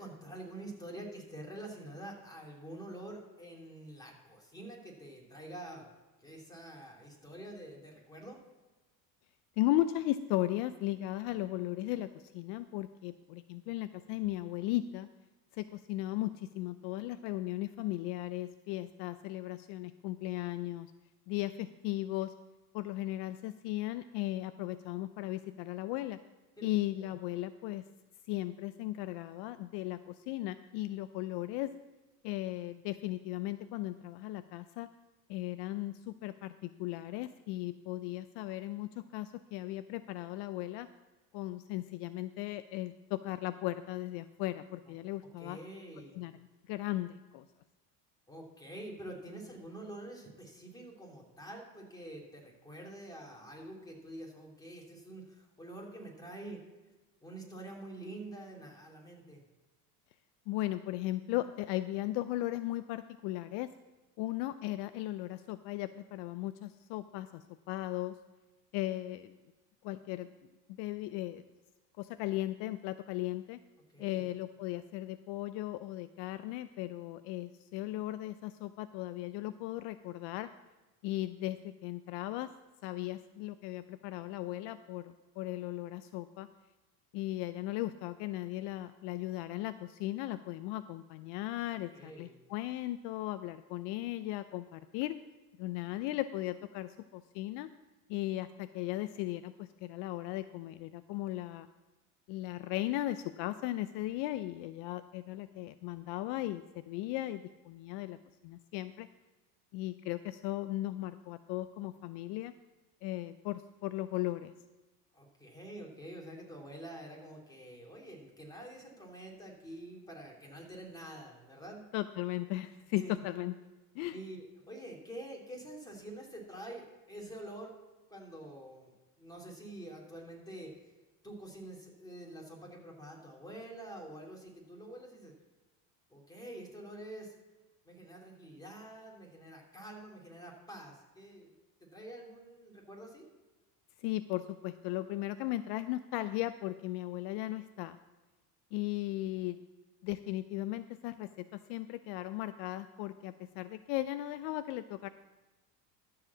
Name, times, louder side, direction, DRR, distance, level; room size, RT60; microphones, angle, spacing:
voice 1, 0.0-5.9 6.2-8.4 26.6-26.7 45.4-46.2 48.3-56.6 57.2-59.4 73.9-74.3 91.9-92.3 115.1-121.9 122.7-123.2 124.1-127.8 128.1-128.9 129.2-130.7 131.2-135.3 136.1-137.3 137.8-141.5 141.9-143.3, right 1 dB, 10° left, -1 dB, 3.0 m, -47 dB
voice 2, 9.6-15.1 15.5-20.9 21.3-22.3 22.7-26.2 26.6-27.8 28.3-31.7 32.2-34.9 35.3-40.9 41.3-45.6 46.1-47.4 60.5-63.7 64.2-68.2 68.7-69.4 69.8-70.3 70.7-71.4 72.0-73.6 74.0-80.5 81.0-82.5 82.8-86.5 87.1-95.2 95.6-97.7 98.1-101.7 102.3-108.2 108.4-109.1 109.7-112.5 113.0-114.5 121.9-123.5 123.9-124.2 144.0-148.0 148.7-149.6 150.0-155.1, left 15 dB, 65° left, 13 dB, 0.6 m, -37 dB
13.0 x 4.9 x 7.2 m, 1.2 s
supercardioid pair, 105°, 46 cm